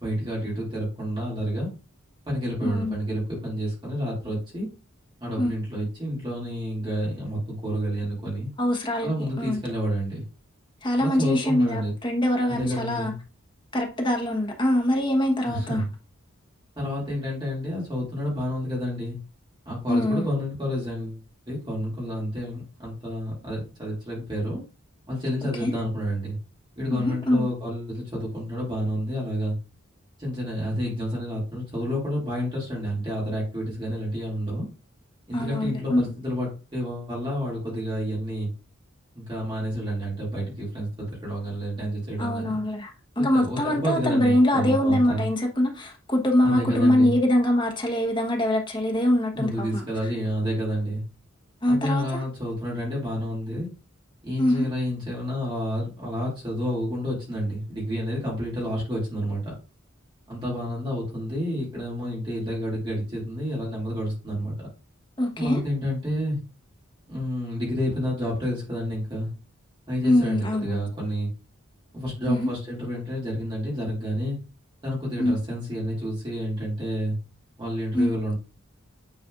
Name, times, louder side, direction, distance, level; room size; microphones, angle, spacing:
voice 1, 0.0-1.7 2.3-4.7 5.2-8.5 9.0-10.2 11.0-11.9 12.4-13.1 15.4-15.9 16.8-19.2 19.7-21.2 21.5-24.6 25.1-26.4 26.8-29.6 30.2-34.6 35.3-38.5 39.1-42.6 43.2-45.3 46.4-47.1 49.3-51.0 51.6-53.7 54.2-59.5 60.3-64.7 65.4-66.4 67.1-69.3 69.9-71.3 71.9-74.4 74.8-77.2 77.6-78.4, equal, 20° right, 2.4 m, -29 dB
voice 2, 2.6-3.0 5.4-5.6 8.6-9.1 9.4-9.6 10.8-13.1 13.7-15.8 19.9-20.3 25.6-25.7 26.9-27.5 35.3-36.1 42.2-49.8 51.6-52.2 54.4-54.7 65.2-65.6 70.0-70.8 72.3-72.5 75.2-75.4 77.9-78.1, left 1 dB, 20° left, 1.1 m, -23 dB
9.2 x 4.2 x 2.5 m
head